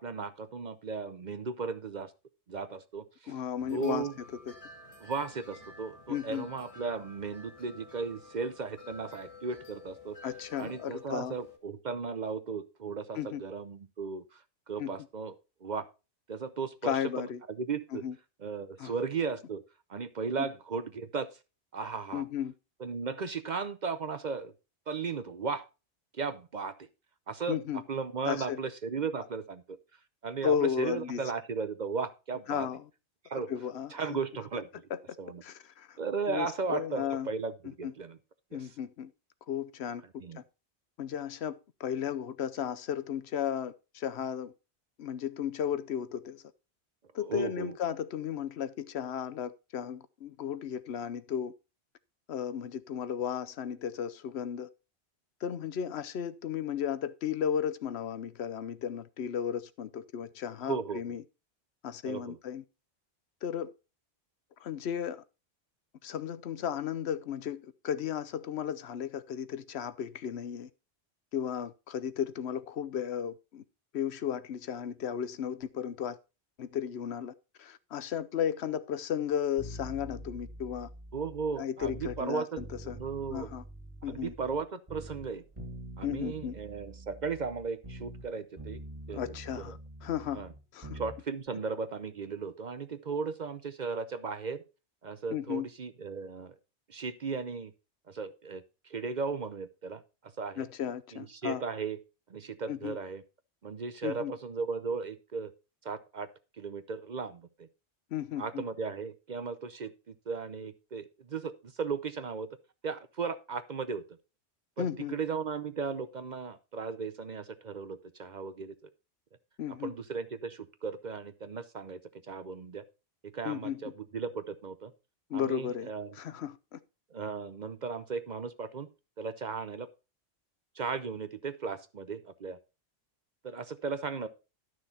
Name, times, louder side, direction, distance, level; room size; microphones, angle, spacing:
voice 1, 0.0-2.1 2.5-3.4 3.7-4.1 5.0-10.2 10.6-15.3 15.6-15.9 16.3-18.0 18.4-19.6 19.9-21.4 21.7-22.2 22.8-24.5 24.9-25.7 26.1-26.9 27.3-29.8 30.2-32.7 33.2-33.5 33.9-34.9 35.2-35.4 36.0-38.2 38.5-38.7 40.2-40.4 47.3-47.7 60.6-61.0 62.1-62.4 81.1-83.5 84.1-85.4 86.0-88.8 89.1-89.4 89.6-89.8 90.3-90.5 90.9-94.6 95.0-96.5 96.9-97.7 98.1-100.0 100.4-100.7 101.1-102.0 102.3-103.2 103.6-105.5 105.8-106.3 106.6-107.7 108.4-112.5 112.8-114.0 114.8-118.7 119.8-122.8 123.3-124.9 125.3-126.1 127.1-128.9 129.2-129.9 130.8-132.6 133.4-134.3, right 5 dB, 50° right, 0.7 m, -36 dB
voice 2, 3.3-4.1 4.5-4.6 6.1-6.5 10.2-11.3 13.2-13.4 14.8-14.9 16.8-17.4 17.9-18.2 18.8-18.9 22.1-22.5 27.5-27.8 28.3-28.6 30.4-31.2 32.5-32.8 33.5-34.2 34.9-35.0 35.4-36.0 36.3-37.3 37.8-37.9 38.5-39.1 39.5-40.0 40.4-40.5 41.0-44.5 45.0-46.4 47.1-51.5 52.3-54.7 55.4-61.2 61.8-62.6 63.4-63.7 64.6-65.2 66.0-70.7 71.3-73.6 73.9-76.2 76.6-80.9 81.6-83.0 83.3-83.6 84.0-84.3 86.0-86.6 89.1-90.4 90.7-91.0 95.3-95.7 100.6-101.6 102.7-103.0 104.0-104.3 108.1-108.6 114.8-115.2 119.6-119.9 123.4-123.8 125.3-125.9 126.2-126.8, left 9 dB, 75° left, 1.0 m, -34 dB
sound 1, 3.6-11.6, left 3 dB, 30° left, 1.7 m, -51 dB
sound 2, 79.6-82.3 82.6-84.6 84.9-88.3 88.6-91.2 91.5-91.6, right 1 dB, 25° right, 2.3 m, -45 dB
12.0 x 6.3 x 4.1 m
omnidirectional pair, 1.1 m